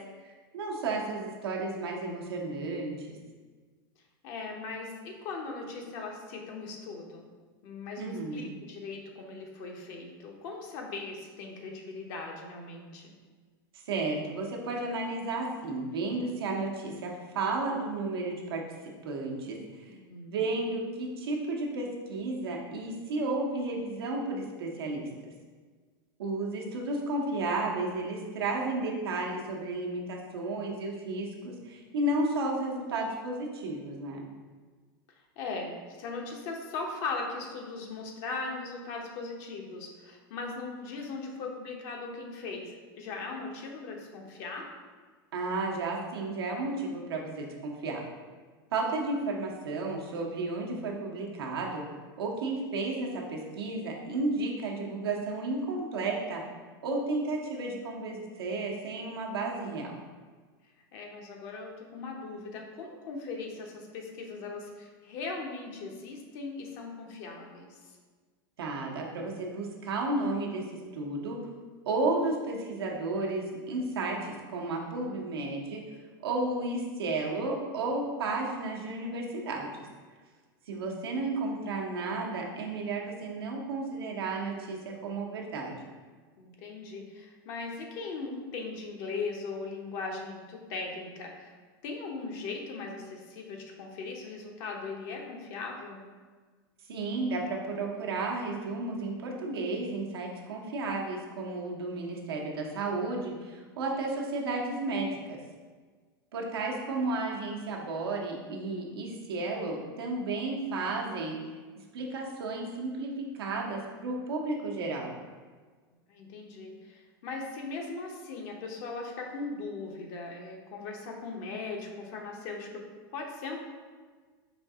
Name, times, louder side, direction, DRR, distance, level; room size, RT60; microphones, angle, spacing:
voice 1, 0.2-3.2 8.0-8.5 13.7-19.9 20.3-25.3 26.2-34.3 45.3-48.0 48.7-51.8 52.2-56.4 56.8-59.9 68.6-70.7 70.9-71.4 71.9-75.8 76.2-79.8 80.7-85.8 96.9-105.4 106.3-111.4 111.9-115.1, right 2 dB, 85° right, -1 dB, 0.9 m, -33 dB
voice 2, 4.2-7.3 7.6-13.1 19.9-20.5 35.4-44.8 60.9-68.0 80.7-81.0 86.4-91.5 91.8-96.0 116.1-122.8 123.1-123.6, left 3 dB, 60° left, 1 dB, 0.9 m, -39 dB
5.2 x 2.7 x 3.6 m, 1.5 s
hypercardioid pair, 105°, 12 cm